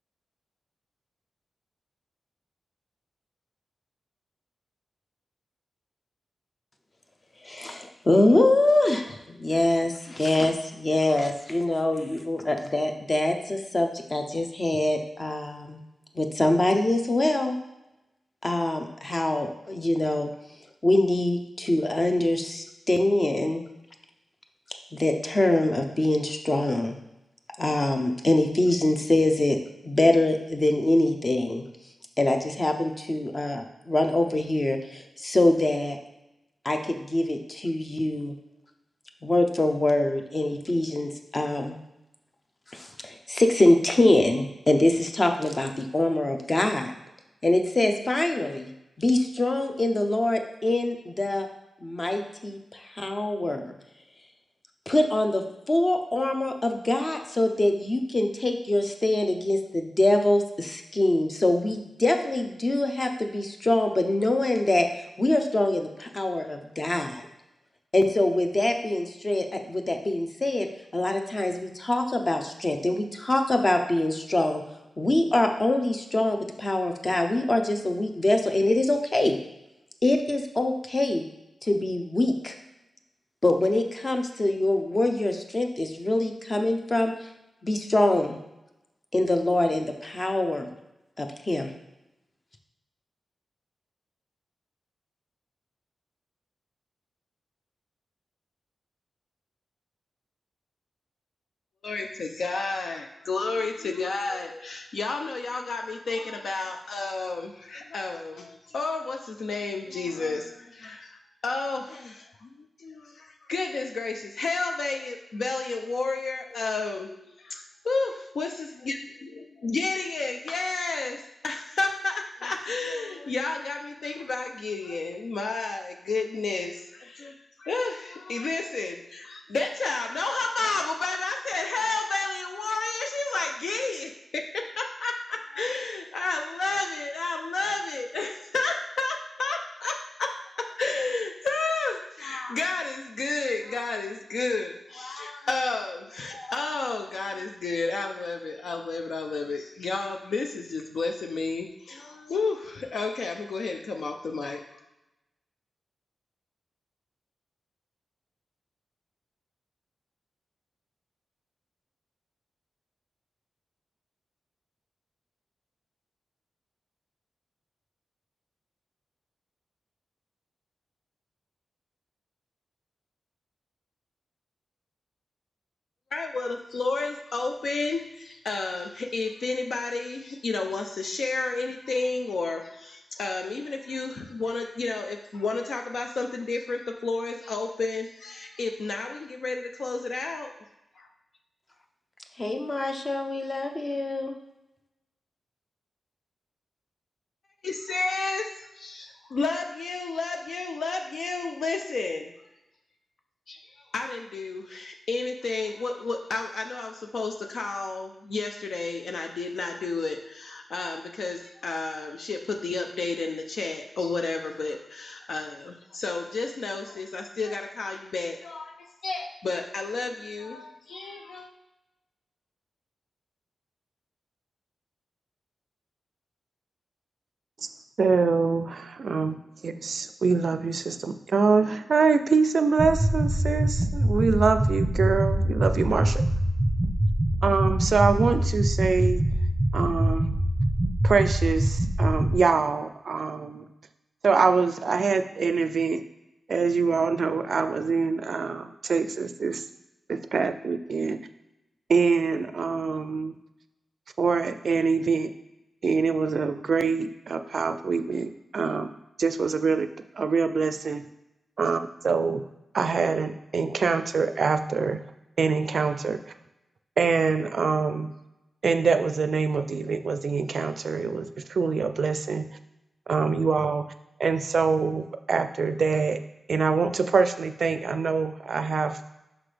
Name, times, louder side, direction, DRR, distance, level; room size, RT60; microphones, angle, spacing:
voice 1, 7.4-15.8 16.1-17.6 18.4-20.3 20.8-23.6 24.9-27.0 27.6-29.6 29.8-31.6 32.2-36.0 36.6-38.3 39.2-41.8 42.7-46.9 47.4-48.7 49.0-51.5 51.8-53.7 54.9-64.9 65.2-67.2 67.9-74.6 75.0-79.4 80.0-81.2 81.6-82.5 83.4-87.1 87.6-88.4 89.1-90.7 91.2-91.7 192.4-194.4, left 1 dB, 25° left, 5 dB, 0.6 m, -24 dB
voice 2, 101.8-154.6 176.1-190.5 191.0-191.1 197.6-202.3 203.5-221.5, left 3 dB, 70° left, 4 dB, 0.5 m, -31 dB
voice 3, 228.0-229.4 229.6-236.2 237.4-239.2 239.7-240.4 241.0-243.7 244.2-246.0 246.5-249.6 250.1-251.2 251.9-253.3 254.2-255.3 255.8-258.9 259.2-259.9 260.2-261.0 261.6-262.4 262.7-265.0 265.4-266.2 267.0-268.1 268.6-272.5 273.1-273.9 274.2-276.2 276.5-279.2, right 5 dB, 60° right, 10 dB, 0.4 m, -25 dB
sound 1, 232.8-242.3, right 1 dB, 10° right, 0.7 m, -24 dB
6.0 x 5.8 x 3.3 m, 0.92 s
wide cardioid pair, 150°, 0 cm